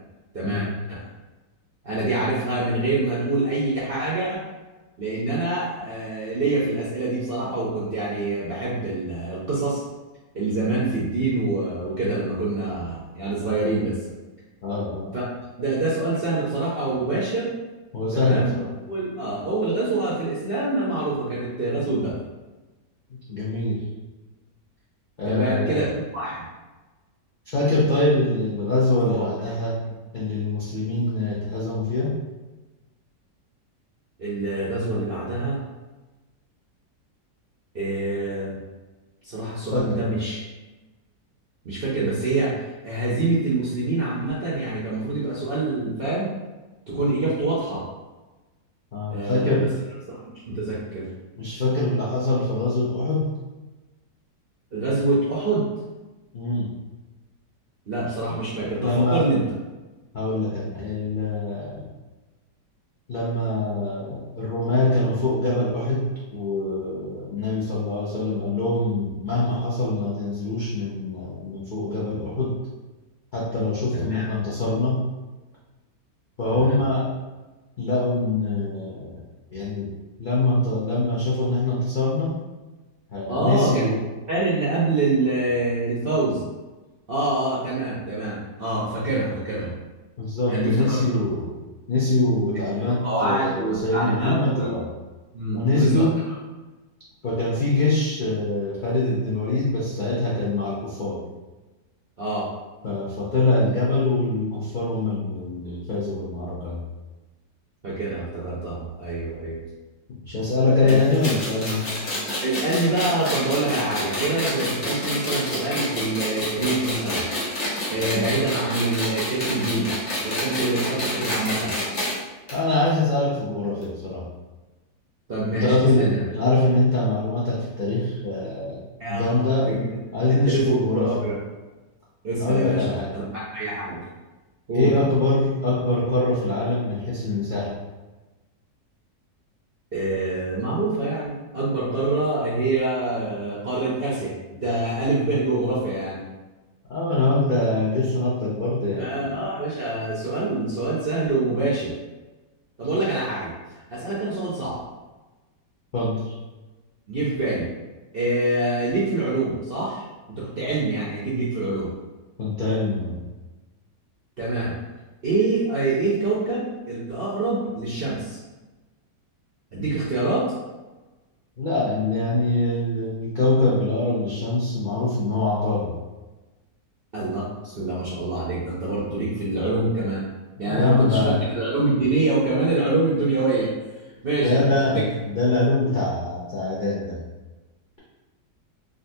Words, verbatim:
تمام. أنا دي عارفها من غير ما تقول أي حاجة، لإن أنا آآ ليّا في الأسئلة دي بصراحة، وكنت يعني باحب ال القصص اللي زمان في الدين و وكده لمّا كنا يعني صغيرين لسه. آه. ف ده ده سؤال سهل بصراحة ومباشر. هو سهل تمام. بصراحة. أول آه، أول غزوة في الإسلام معروفة كانت غزوة بدر. جميل. تمام، كده آآ اتنين واحد. فاكر طيب ال الغزوة اللي آه. بعدها اللي المسلمين اتهزموا فيها؟ الغزوة اللي بعدها آآ بصراحة السؤال ده فاكره. مش مش فاكر، بس هي هزيمة المسلمين عامةً يعني كان المفروض يبقى سؤال فاهم، تكون إجابته واضحة. آه، آآ فاكر بس أنا بصراحة مش متذكر. مش فاكر اللي حصل في غزوة أحد؟ غزوة أحد؟ إمم. لأ بصراحة مش فاكر، طب لمّا فكّرني أنت. هاقول لك أنا، ال لمّا الرماة كانوا فوق جبل أحد، والنبي صلى الله عليه وسلم قال لهم مهما حصل ما تنزلوش من من فوق جبل أحد، حتى لو شُفتوا إن إحنا تمام. انتصرنا. فهُم تمام. لقوا إن يعني لمّا انت لمّا شافوا إن إحنا انتصرنا ه آه، كان نسيوا. الإحتفال اللي قبل ال الفوز. آه، آه، تمام، تمام. آه، فاكرها، فاكرها. بالضبط، دي افتكرتها. نسيوا نسيوا نسيوا تعليمات القواعد سيدنا والتعليمات محمد. و آه، إمم، ونزلوا. بالضبط آه. فكان في جيش خالد بن الوليد، بس ساعتها كان مع الكفار. آه. ف فطلع الجبل والكفار هم ال اللي فازوا بالمعركة يعني. فاكرها، افتكرتها. أيوه، أيوه. مش هاسألك أنا آآ تاني والّا تسألني؟ اسألني بقى. طب باقول لك على حاجة، إيه رأيك لو سألت مثلًا سؤال في التاريخ مثلًا، آآ بعيدًا عن التاريخ الديني، بتحب تسأل التاريخ عامةً؟ أنا عايز أسألك في الجغرافيا بصراحة. طب أنت ماشي، اسألني راجل يا باشا. عارف إن أنت معلوماتك في التاريخ آه، جامدة، جميل. عايزين يا نشوف ساتر الجغرافيا. أبيض! اسأل هاقول يا لك على باشا، حاجة، أنا معاك في أي حاجة. إيه قُل. أكبر أكبر قارة في العالم من حيث المساحة؟ آآ معروفة يعني، أكبر قارة هي قارة آسيا، ده ألِف ب جغرافيا يعني. آه، ما أنا قُلت أجِس نبضك برضه آآ يعني. آه يا باشا، سؤال سؤال سهل ومباشر. طب أقول لك على حاجة، هاسألك أنا سؤال صعب. اتفضل. جه في بالي. آآ ليك في العلوم صح؟ أنت كنت علمي يعني أكيد ليك في العلوم. كنت علمي آه. تمام. إيه آآ إيه الكوكب الأقرب للشمس؟ أدّيك اختيارات؟ لأ، ال يعني ال الكوكب الأقرب للشمس معروف إن هو عطارد. الله! بسم الله ما شاء الله عليك، ده أنت برضه ليك في العلوم كمان. يعني أنا ما أيوه، كنتش فاكر ده العلوم الدينية وكمان العلوم الدنيوية. ماشي ده يا باشا، ده تكسب. ده العلوم بتاع بتاع إعدادي ده.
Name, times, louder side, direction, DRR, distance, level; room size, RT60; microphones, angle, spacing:
voice 1, 0.3-1.0 1.8-4.4 5.0-9.8 10.3-14.0 15.1-15.2 15.6-17.5 18.1-18.5 18.9-22.2 25.2-26.5 29.1-29.2 34.2-35.6 37.7-38.6 39.2-40.4 41.6-46.3 46.9-47.8 49.1-49.7 50.1-50.2 50.5-51.1 54.7-55.7 57.9-59.4 73.9-74.3 76.5-76.8 83.3-83.8 84.3-86.4 87.1-89.8 90.5-91.0 92.8-94.7 95.3-96.1 102.2-102.5 107.8-109.6 110.8-111.2 112.4-117.3 117.9-119.9 120.2-121.7 125.3-126.2 129.0-130.0 130.5-131.4 132.2-134.0 134.7-134.9 139.9-146.2 149.0-152.0 152.8-153.5 153.9-154.8 157.1-157.7 158.1-161.9 164.4-164.7 165.2-168.4 169.7-170.5 177.1-180.2 180.6-183.7 184.2-185.0, right 2 dB, 60° right, -7 dB, 0.6 m, -25 dB
voice 2, 14.6-15.1 17.9-18.7 23.3-23.8 25.2-25.9 27.5-29.8 30.1-32.2 39.7-39.9 48.9-49.7 51.4-53.3 56.3-56.8 58.8-59.2 60.1-61.9 63.1-72.6 73.3-75.0 76.4-77.1 77.8-79.1 79.5-79.9 80.2-82.4 83.1-84.0 90.2-91.5 91.9-94.9 95.5-96.3 97.2-101.2 102.8-106.8 110.2-111.9 122.5-124.3 125.5-128.8 129.1-129.8 130.1-131.2 132.4-133.2 134.7-137.8 146.9-149.5 155.9-156.3 162.4-163.2 171.6-175.9 180.7-181.4 184.4-187.2, left 2 dB, 85° left, -8 dB, 0.4 m, -23 dB
sound 1, 110.9-122.2 122.5-122.6 122.9-123.0 123.8-123.9, left 1 dB, 50° left, 1.2 m, -28 dB
3.8 x 2.3 x 2.6 m, 1.2 s
omnidirectional pair, 1.8 m